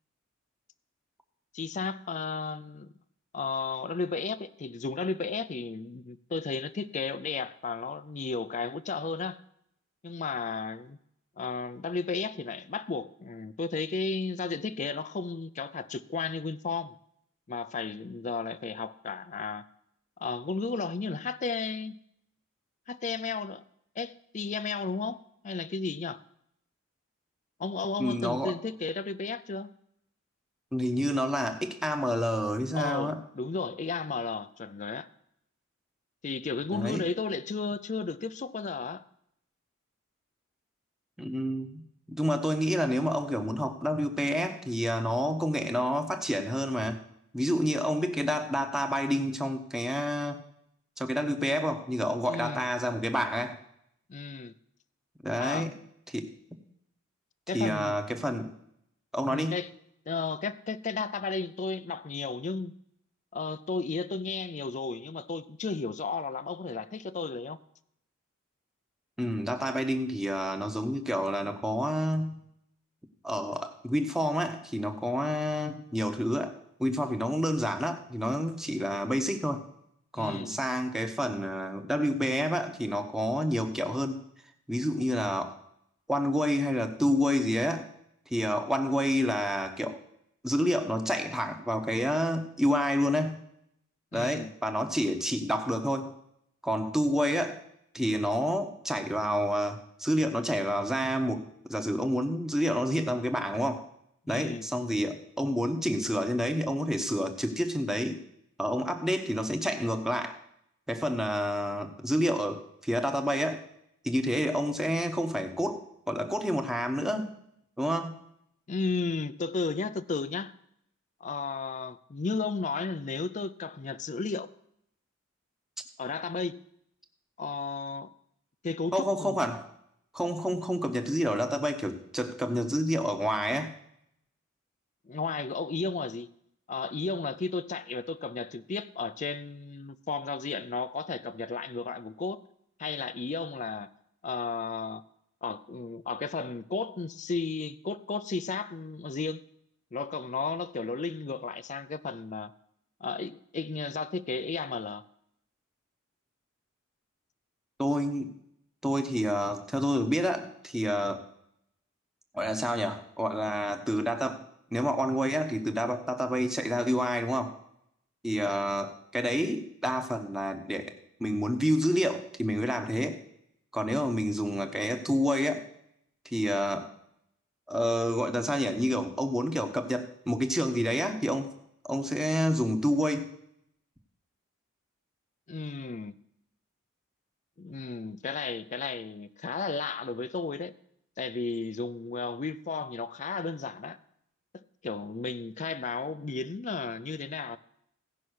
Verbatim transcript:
Chi sáp ờ, ờ, vê kép ép ấy, thì dùng vê kép ép thì tôi thấy nó thiết kế nó đẹp và nó nhiều cái hỗ trợ hơn á, nhưng mà uh, vê kép ép thì lại bắt buộc, ừ, tôi thấy cái giao diện thiết kế nó không kéo thả trực quan như WinForm, mà phải giờ lại phải học cả ờ, ngôn ngữ là hình như là hát tê, hát tê em lờ nữa, ét tê em lờ đúng không, hay là cái gì nhỉ? Ông ông ông Ừ, có từng nó thiết kế vê kép ép chưa? hình như nó là ích em lờ hay Ờ sao á. đúng rồi, ích em lờ chuẩn rồi á. Thì kiểu cái ngôn ngữ đấy Đấy. tôi lại chưa chưa được tiếp xúc bao giờ á. Ừ. Nhưng mà tôi nghĩ là nếu mà ông kiểu muốn học vê kép ép thì à, nó công nghệ nó phát triển hơn mà. Ví dụ như ông biết cái da- data binding trong cái à, trong cái vê kép ép không? Như kiểu ông gọi Ừ. data ra một cái bảng ấy. Ừ. Đấy. À, Thì cái thì phần à, cái phần ông nói đi. cái ờ, cái cái cái data binding tôi đọc nhiều, nhưng ờ, tôi ý là tôi nghe nhiều rồi nhưng mà tôi cũng chưa hiểu rõ là lắm, ông có thể giải thích cho tôi được không? Ừ, data binding thì à, nó giống như kiểu là nó có ở WinForm ấy thì nó có nhiều thứ ấy. WinForm thì nó cũng đơn giản lắm, thì nó chỉ là basic thôi. Còn Ừ. sang cái phần à, vê kép ép á, thì nó có nhiều kiểu hơn. Ví dụ như là one way hay là two way gì ấy á. Thì à, one way là kiểu dữ liệu nó chạy thẳng vào cái à, u i luôn ấy. Đấy, Ừ. và nó chỉ chỉ đọc được thôi. Còn two way á thì nó chảy vào à, dữ liệu nó chảy vào ra một, giả sử ông muốn dữ liệu nó hiện ra một cái bảng đúng không? Đấy, Ừ. xong thì ông muốn chỉnh sửa trên đấy thì ông có thể sửa trực tiếp trên đấy. Ở ông update thì nó sẽ chạy ngược lại cái phần à, dữ liệu ở phía database á. Thì như thế thì ông sẽ không phải code, gọi là code thêm một hàm nữa, đúng không? Ừ. Từ từ nhá, từ từ nhá. Ờ, như ông nói là nếu tôi cập nhật dữ liệu ở database, ờ, cái cấu Không trúc, không không hẳn, không không không cập nhật dữ liệu ở database, kiểu chật cập nhật dữ liệu ở ngoài á. ngoài ông ý ông là gì? Ờ, ý ông là khi tôi chạy và tôi cập nhật trực tiếp ở trên form giao diện nó có thể cập nhật lại ngược lại vùng code, hay là ý ông là ờ, ở ở cái phần code C, code code C sharp riêng, nó cộng nó nó kiểu nó link ngược lại sang cái phần uh, x, x, giao thiết kế ích em lờ. Tôi tôi thì ờ, theo tôi được biết á thì ờ, gọi là sao nhỉ, gọi là từ data, nếu mà one way á thì từ data, database chạy ra u i đúng không? Thì ờ, cái đấy đa phần là để mình muốn view dữ liệu thì mình mới làm thế. Còn nếu mà mình dùng cái two way á thì ờ, ờ, gọi là sao nhỉ, như kiểu ông muốn kiểu cập nhật một cái trường gì đấy á thì ông ông sẽ dùng two way. Ừm, ừm, cái này cái này khá là lạ đối với tôi đấy, tại vì dùng ờ, WinForm thì nó khá là đơn giản á, kiểu mình khai báo biến là như thế nào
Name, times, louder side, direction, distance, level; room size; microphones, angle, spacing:
voice 1, 1.5-2.9 3.3-9.4 10.0-11.0 11.4-16.9 17.5-19.7 20.2-22.0 22.9-23.6 24.0-25.2 25.4-26.2 27.6-29.7 32.7-35.1 36.2-39.0 52.2-52.7 54.1-54.5 55.4-55.7 57.5-58.0 59.3-59.7 60.1-62.8 63.3-67.6 80.2-80.6 94.1-94.5 104.3-104.7 118.7-120.5 121.2-124.5 126.0-126.6 127.4-128.1 128.6-129.5 135.1-136.3 136.7-142.4 142.8-143.9 144.2-145.0 145.4-149.4 149.9-152.5 153.0-155.0 185.5-186.1 187.6-190.7 191.2-194.0 194.5-197.6, left 4 dB, 35° left, 0.4 m, -34 dB
voice 2, 28.0-28.5 30.7-33.2 36.7-37.0 41.2-47.0 47.3-50.4 51.0-53.6 55.2-55.7 56.1-56.3 57.5-58.5 59.1-59.6 69.2-72.4 73.2-79.7 80.1-84.2 84.7-85.6 86.1-87.9 88.3-90.0 90.4-93.5 94.1-96.2 96.6-97.6 97.9-103.9 104.3-108.2 108.6-110.4 110.9-113.7 114.0-117.3 117.8-118.2 128.9-129.7 130.1-133.8 157.8-158.3 158.8-161.2 162.3-164.4 164.7-167.5 168.2-170.9 171.2-173.2 173.7-175.7 176.2-176.9 177.7-181.6 181.8-183.4, equal, ahead, 0.9 m, -29 dB
16.0 x 5.6 x 6.3 m
head